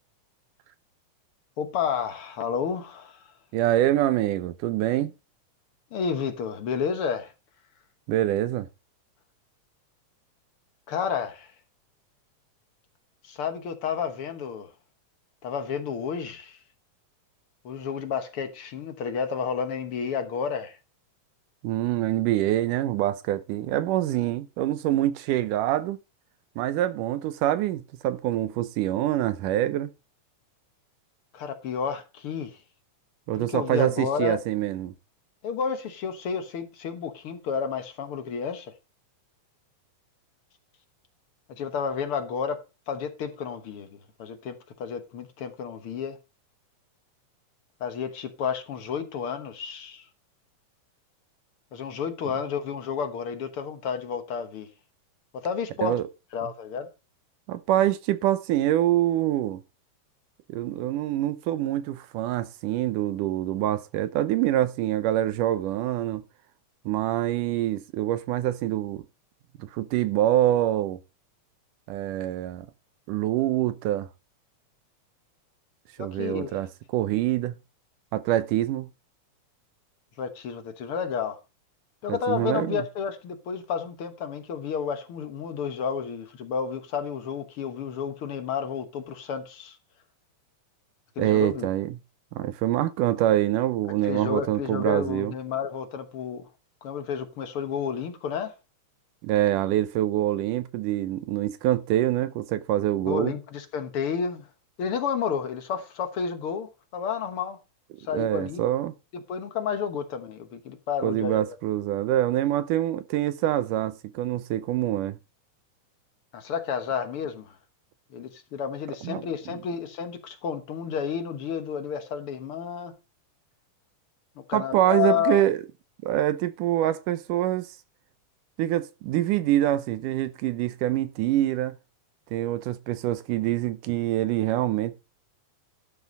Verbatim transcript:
Opa, alô? E aí, meu amigo, tudo bem? E aí, Vitor, beleza? Beleza? Cara, sabe que eu tava vendo, tava vendo hoje, o jogo de basquetinho, tá ligado? Tava rolando a N B A agora. Hum, N B A, né? O basquete é bonzinho, hein? Eu não sou muito chegado, mas é bom. Tu sabe, tu sabe como funciona as regras? Cara, pior que Ou tudo tu que só eu vi faz assistir agora, assim mesmo? eu gosto de assistir, eu sei, eu sei, sei um pouquinho, porque eu era mais fã quando criança. Eu tipo, eu tava vendo agora, fazia tempo que eu não via, viu? Fazia tempo que fazia muito tempo que eu não via. Fazia tipo, acho que uns oito anos. Fazia uns oito anos eu vi um jogo agora, aí deu até vontade de voltar a ver. Voltar a ver esporte, Eu, em geral, tá ligado? rapaz, tipo assim, eu, eu, eu não, não sou muito fã assim do, do, do basquete. Admiro assim a galera jogando, mas eu gosto mais assim do, do futebol, é, luta. Deixa Só eu ver que outra. assim, Corrida, atletismo. atletismo, atletismo é legal. Pior que eu tava Atletismo é vendo, eu vi, legal. acho que eu acho que depois faz um tempo também que eu vi, eu acho que um, um ou dois jogos de futebol, eu vi, sabe o jogo que eu vi o jogo que o Neymar voltou pro Santos. Aquele jogo, Eita, aí, aí foi marcante aí, né? O aquele Neymar jogo, voltando aquele pro jogo, o Brasil. Neymar voltando pro, quando ele fez, o- começou de gol olímpico, né? É, ali ele fez o gol olímpico de, no escanteio, né? Consegue fazer o Gol gol. olímpico de escanteio. Ele nem comemorou, ele só, só fez o gol, falou, ah, normal, saiu É, ali. só Depois nunca mais jogou também. Eu vi que ele ficou parou de de braço jogar. cruzado. É, o Neymar tem, um, tem esse azar, assim, que eu não sei como é. Ah, será que é azar mesmo? Ele, geralmente ele sempre, sempre, sempre se contunde aí no dia do aniversário da irmã, no Rapaz, é carnaval. porque, é, tipo, as pessoas ficam divididas, assim. Tem gente que diz que é mentira, tem outras pessoas que dizem que ele realmente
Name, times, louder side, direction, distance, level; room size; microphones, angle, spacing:
voice 1, 1.6-3.3 5.9-7.3 10.9-11.5 13.2-14.7 15.4-16.6 17.6-20.8 31.3-32.6 33.4-34.4 35.4-38.7 41.5-46.2 47.8-50.0 51.7-54.7 55.3-56.0 56.3-56.9 76.0-76.5 80.2-81.4 82.0-89.8 91.2-91.7 94.0-96.5 96.8-98.5 103.0-104.5 104.8-107.6 108.0-108.6 109.3-111.4 116.3-117.6 118.1-122.9 124.5-125.4, left 7 dB, 55° left, 1.7 m, -31 dB
voice 2, 3.5-5.1 8.1-8.7 21.6-26.0 26.6-29.9 33.3-34.9 55.8-56.1 57.5-59.6 60.5-66.2 66.9-69.0 69.6-71.0 71.9-72.7 73.1-74.1 76.0-76.7 76.9-77.6 78.1-78.9 82.1-82.8 91.2-92.0 92.3-95.3 99.2-103.3 108.1-108.9 111.0-115.2 119.0-119.6 124.5-125.6 126.0-127.7 128.6-131.8 132.3-135.0, right 13 dB, 85° right, 2.4 m, -25 dB
12.0 x 5.7 x 5.2 m
omnidirectional pair, 3.6 m